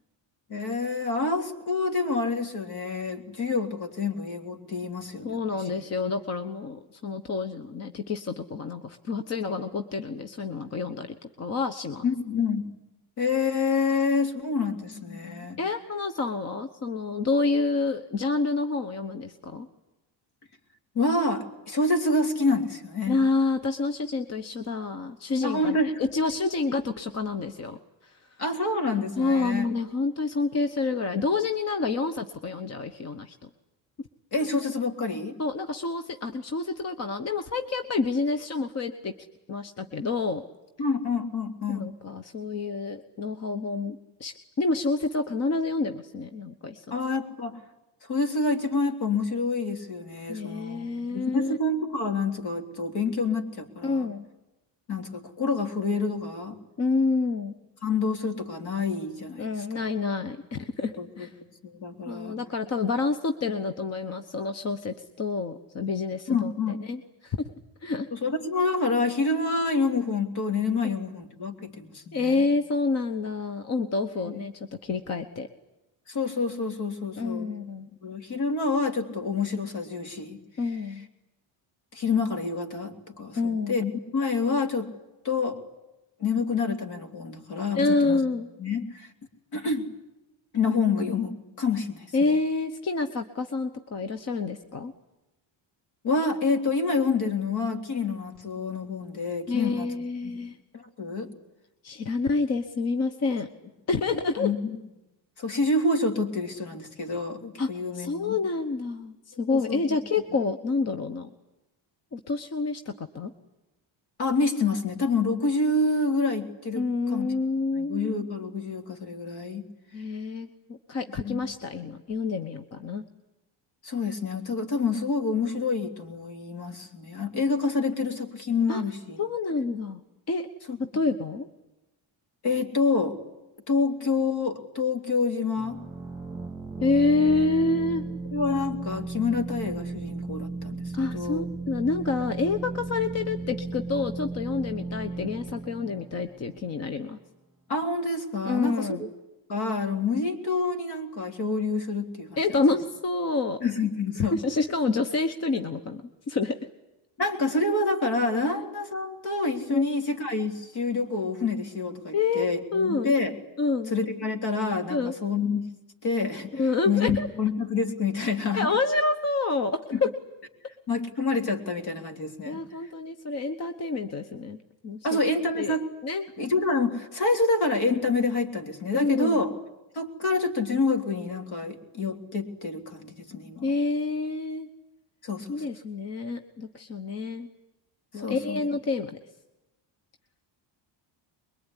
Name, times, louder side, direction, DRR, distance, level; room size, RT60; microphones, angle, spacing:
voice 1, 0.5-5.9 12.0-12.7 13.2-15.6 21.0-23.2 25.4-26.0 28.4-29.7 34.3-35.4 40.8-41.9 46.9-47.6 48.1-54.1 54.9-56.6 57.8-59.9 61.0-61.3 61.6-62.4 66.3-66.8 68.1-72.4 74.3-74.4 76.1-77.5 78.0-80.4 81.9-84.9 85.2-85.6 86.2-88.2 88.6-89.1 89.5-89.9 90.5-92.1 96.0-99.9 100.2-100.4 100.7-101.3 104.4-104.6 105.4-108.4 109.5-109.8 114.2-117.3 117.7-119.7 121.2-121.4 123.8-129.2 130.7-130.8 132.4-133.2 133.7-135.8 138.3-141.4 147.7-149.1 149.5-152.4 153.6-154.4 157.2-163.3 163.9-165.7 166.0-166.6 166.9-168.7 169.9-170.0 170.9-172.6 175.0-175.9 176.4-179.5 179.9-183.7 185.2-185.6 188.2-188.6, left 3 dB, 55° left, 5 dB, 3.8 m, -27 dB
voice 2, 5.2-11.1 11.4-12.0 15.0-19.7 23.1-27.8 28.0-28.2 29.2-33.5 35.4-39.1 39.5-40.4 41.7-46.8 50.3-51.6 53.8-54.3 56.8-57.5 59.4-61.3 62.1-67.4 67.8-68.1 70.8-70.9 72.1-75.5 77.2-77.9 80.6-81.1 83.3-83.8 87.7-88.5 92.1-94.9 99.5-100.6 101.8-103.5 103.9-104.5 107.6-107.7 107.9-111.3 112.1-113.3 116.7-118.1 119.9-123.0 128.7-128.8 129.2-130.0 130.3-130.5 130.8-131.5 136.8-138.1 140.9-147.2 148.4-149.1 152.4-153.6 154.3-156.0 156.3-156.6 159.7-159.8 162.1-163.1 163.6-163.9 164.9-165.1 166.5-167.3 168.5-170.1 172.4-174.6 174.8-175.2 175.6-175.8 176.0-176.3 178.9-179.5 183.6-184.7 185.5-187.5 188.1-189.2, left 3 dB, 35° left, 8 dB, 1.2 m, -28 dB
sound 1, 135.6-147.1, right 3 dB, 5° right, 2.3 m, -36 dB
24.5 x 22.5 x 10.0 m, 1.0 s
cardioid pair, 180°, 45 cm